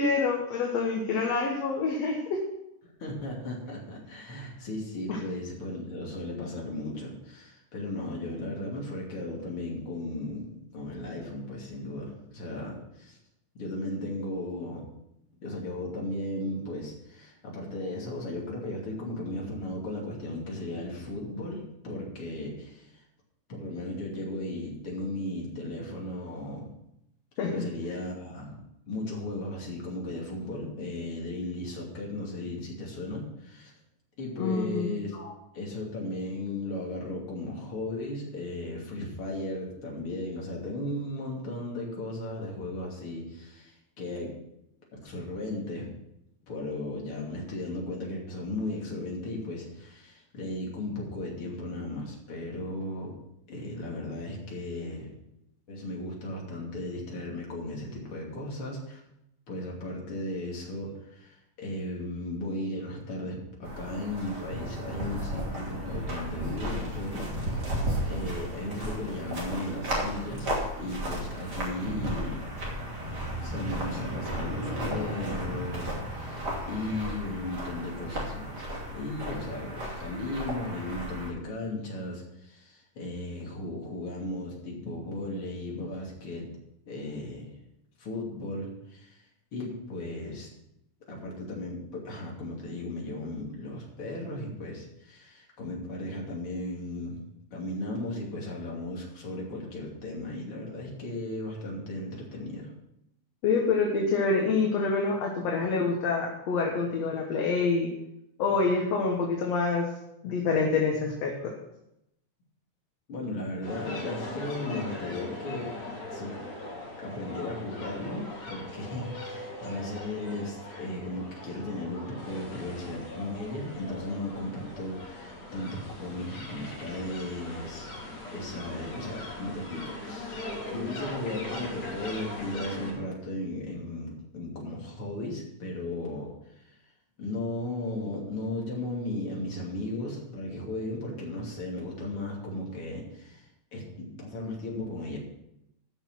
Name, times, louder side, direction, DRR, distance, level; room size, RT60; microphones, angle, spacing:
voice 1, 0.0-2.4 5.1-5.2 27.4-27.6 34.4-34.9 35.1-35.3 103.4-107.9 108.4-109.9 110.2-111.5, left 4 dB, 60° left, 0 dB, 2.4 m, -27 dB
voice 2, 3.0-13.2 13.6-14.9 15.4-23.0 23.5-26.7 27.4-28.6 28.9-33.7 34.2-35.2 35.5-44.4 44.9-45.9 46.5-53.2 53.5-55.1 55.7-59.0 59.5-67.8 68.1-70.5 70.8-72.4 73.4-86.6 86.9-87.5 88.0-89.2 89.5-90.5 91.1-102.7 113.1-115.7 116.1-116.4 117.0-127.9 128.3-130.4 130.7-136.8 137.2-145.2, left 1 dB, 45° left, -2 dB, 3.5 m, -36 dB
sound 1, 63.6-81.3, right 1 dB, 35° right, 2.9 m, -34 dB
sound 2, 113.6-132.9, left 2 dB, 80° left, 5.5 m, -40 dB
13.5 x 6.4 x 6.1 m, 0.83 s
omnidirectional pair, 3.6 m